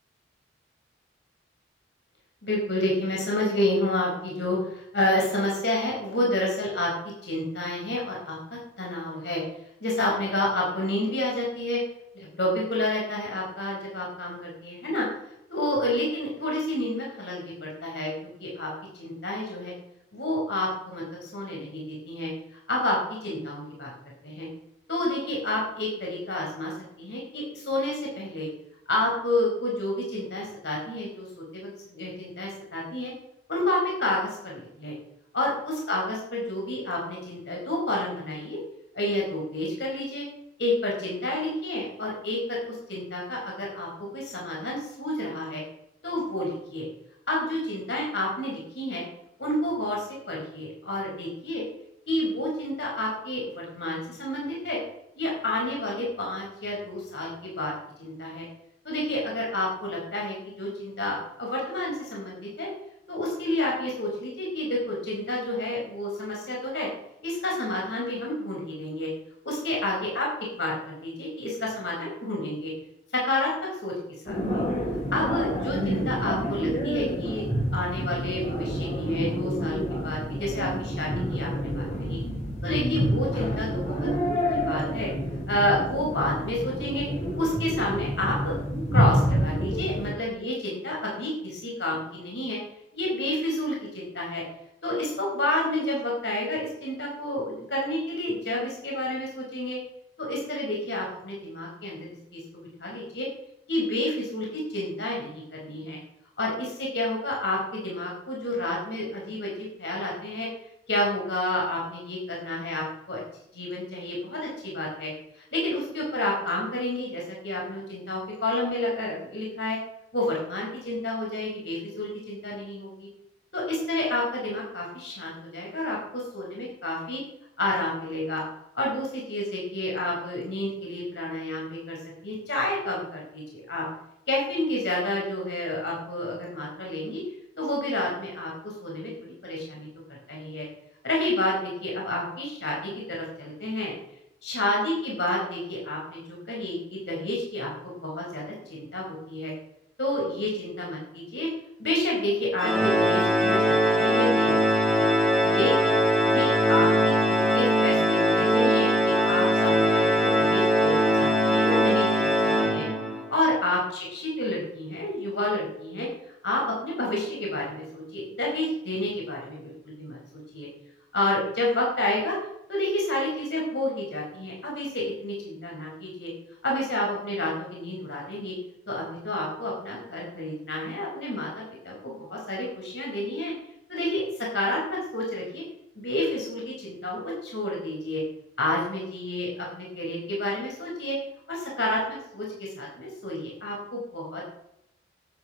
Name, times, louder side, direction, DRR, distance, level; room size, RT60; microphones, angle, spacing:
voice 1, 2.4-6.9 7.2-9.4 9.8-11.8 12.1-15.1 15.5-19.7 20.1-22.3 22.7-23.9 24.2-24.5 24.9-26.7 27.0-28.5 28.9-33.1 33.5-35.0 35.3-38.6 39.0-40.2 40.6-43.9 44.1-45.6 46.0-46.9 47.3-49.0 49.4-51.6 52.1-54.8 55.2-57.7 58.0-58.5 58.8-62.7 63.1-66.9 67.2-69.1 69.5-70.3 70.6-72.7 73.1-73.9 74.3-74.6 75.1-77.5 77.7-82.2 82.6-85.1 85.5-87.1 87.4-88.5 88.9-92.6 92.9-94.4 94.8-99.8 100.2-103.3 103.7-106.0 106.4-109.5 109.8-110.5 110.9-113.2 113.5-115.1 115.5-119.8 120.1-123.1 123.5-127.2 127.6-128.4 128.7-132.0 132.2-133.9 134.3-137.2 137.6-139.9 140.3-140.7 141.0-143.9 144.4-149.5 150.0-151.5 151.8-155.0 155.4-156.0 156.2-162.9 163.3-166.1 166.4-170.7 171.1-172.4 172.7-176.3 176.6-178.5 178.9-181.5 181.8-183.5 183.9-184.2 184.5-185.6 186.0-188.2 188.6-191.2 191.5-194.4, left 1 dB, 70° left, -1 dB, 5.2 m, -29 dB
sound 1, 74.3-90.1, equal, 40° left, 4.3 m, -28 dB
Organ, 152.6-163.3, equal, ahead, 1.5 m, -22 dB
12.5 x 9.9 x 6.3 m, 0.77 s
head